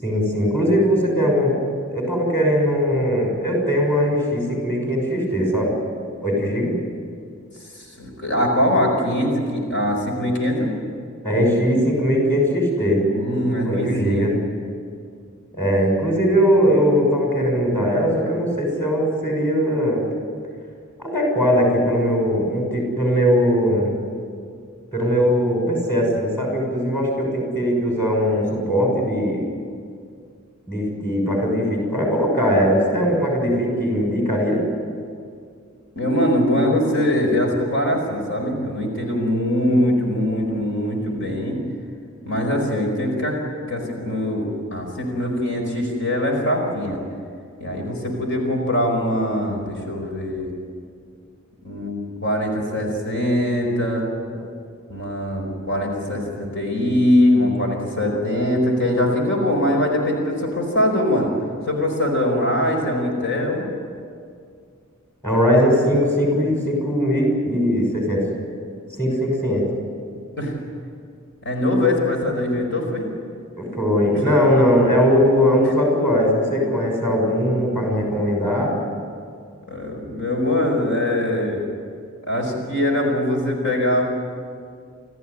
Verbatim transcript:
Sim, sim. Inclusive você tem algum. Eu tava querendo. Eu tenho uma R X cinco mil e quinhentos X T, sabe? oito gigas. A qual? A quinhentos, qui- a cinco mil e quinhentos? A R X cinco mil e quinhentos X T, Hum, eu oito conheci. gigas. É, inclusive eu, eu tava querendo mudar ela, só que eu não sei se ela seria adequada aqui pelo meu, multi- pelo meu, pelo meu P C, assim, sabe? Inclusive eu acho que eu tenho que ter que usar um suporte de, de, de placa de vídeo para colocar ela. Você tem uma placa de vídeo que indicaria? Meu mano, bom é você ver as comparações, sabe? Eu não entendo muito, muito, muito bem. Mas assim, eu entendo que a, que a cinco mil, a cinco mil e quinhentos X T ela é fraquinha. E aí você poderia comprar uma, deixa eu ver, um quarenta sessenta, uma quarenta sessenta Ti, uma quarenta setenta, que aí já fica bom, mas vai depender do seu processador, mano. Seu processador é um Ryzen, é um Intel. É um Ryzen cinco, cinco, cinco mil e seiscentos. cinco mil e seiscentos. É novo esse processador inventou, foi? Foi. Não, não, é, o, é um dos atuais. Você conhece algum para me recomendar? Meu mano, é, acho que era bom você pegar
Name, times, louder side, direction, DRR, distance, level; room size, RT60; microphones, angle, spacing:
voice 1, 0.0-1.5 1.9-5.7 6.2-6.7 11.2-13.0 13.6-14.3 15.5-20.0 21.0-23.9 24.9-29.4 30.7-34.6 65.2-68.2 69.0-69.7 73.6-78.7, equal, 10° left, 0 dB, 6.3 m, -20 dB
voice 2, 7.7-10.7 13.0-14.3 35.9-41.6 42.2-43.4 43.7-47.0 47.6-50.5 51.6-54.0 54.9-61.3 61.7-63.6 70.4-70.6 71.4-73.1 74.1-74.2 74.5-74.6 75.6-75.7 79.7-81.6 82.3-84.0, left 1 dB, 60° left, 1 dB, 5.0 m, -22 dB
29.0 x 14.5 x 9.7 m, 2.2 s
head